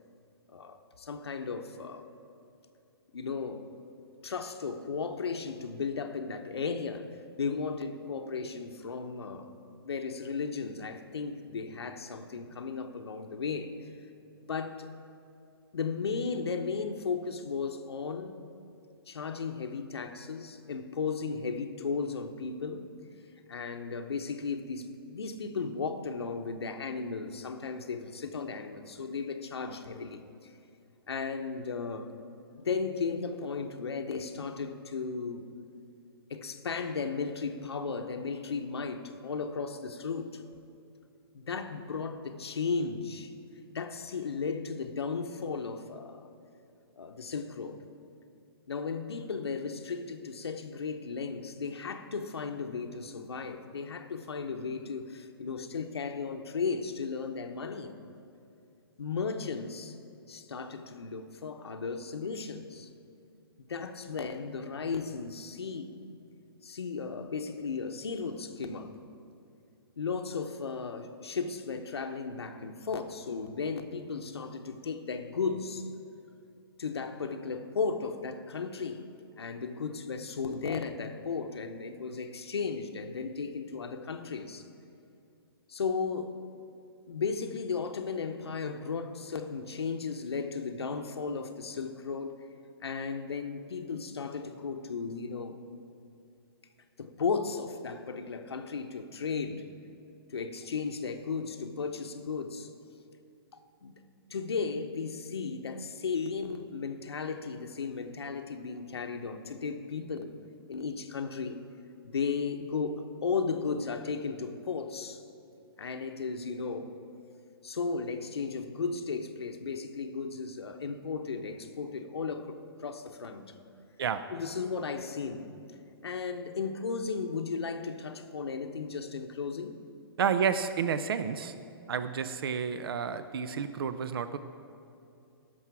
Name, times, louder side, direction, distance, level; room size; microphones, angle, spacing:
voice 1, 0.5-2.1 3.1-3.7 4.2-9.5 9.8-13.9 14.5-14.9 15.7-18.4 19.1-22.9 23.5-30.5 31.1-32.1 32.6-35.5 36.3-40.4 41.3-43.3 43.7-46.3 47.0-47.8 48.7-58.0 59.0-60.0 60.3-62.9 63.7-65.9 66.6-68.9 70.0-75.9 76.8-79.1 79.4-84.7 85.7-86.4 87.1-92.4 92.8-95.6 97.0-99.7 100.3-102.7 103.5-103.9 104.3-110.4 110.7-111.6 112.0-115.2 115.8-117.0 117.6-123.5 124.3-125.5 126.0-129.8, left 5 dB, 90° left, 0.8 m, -35 dB
voice 2, 130.2-131.5 131.9-134.4, right 7 dB, 65° right, 0.5 m, -30 dB
15.0 x 6.2 x 4.7 m
hypercardioid pair, 145°, 13 cm